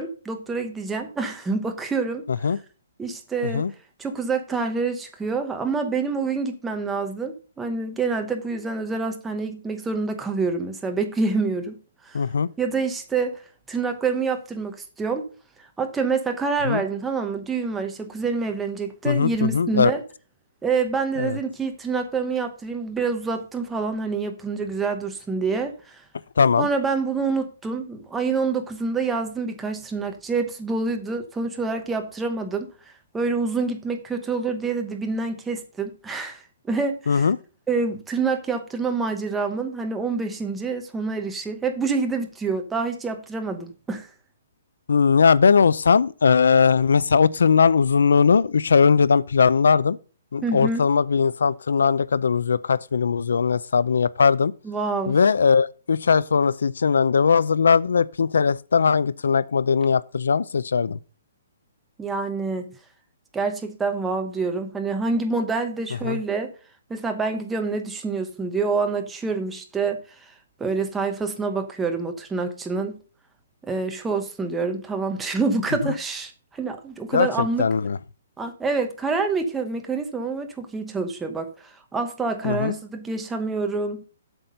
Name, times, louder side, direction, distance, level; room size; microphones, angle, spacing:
voice 1, 0.0-2.2 3.0-3.7 4.0-12.2 12.6-13.4 13.7-15.2 15.6-20.0 20.6-26.0 26.6-32.7 33.1-37.3 37.7-44.1 50.4-50.8 54.6-55.2 62.0-62.7 63.3-66.5 66.9-70.3 70.6-73.0 73.6-77.7 78.4-84.0, right 4 dB, 5° right, 0.9 m, -27 dB
voice 2, 12.1-12.5 16.6-16.8 19.0-19.9 21.2-21.4 26.4-26.7 37.1-37.4 44.9-50.0 50.3-54.5 55.1-61.0 66.0-66.2 75.8-75.9 77.1-78.0 82.4-82.7, left 6 dB, 90° left, 0.4 m, -19 dB
7.9 x 5.9 x 5.2 m
hypercardioid pair, 165°, 0 cm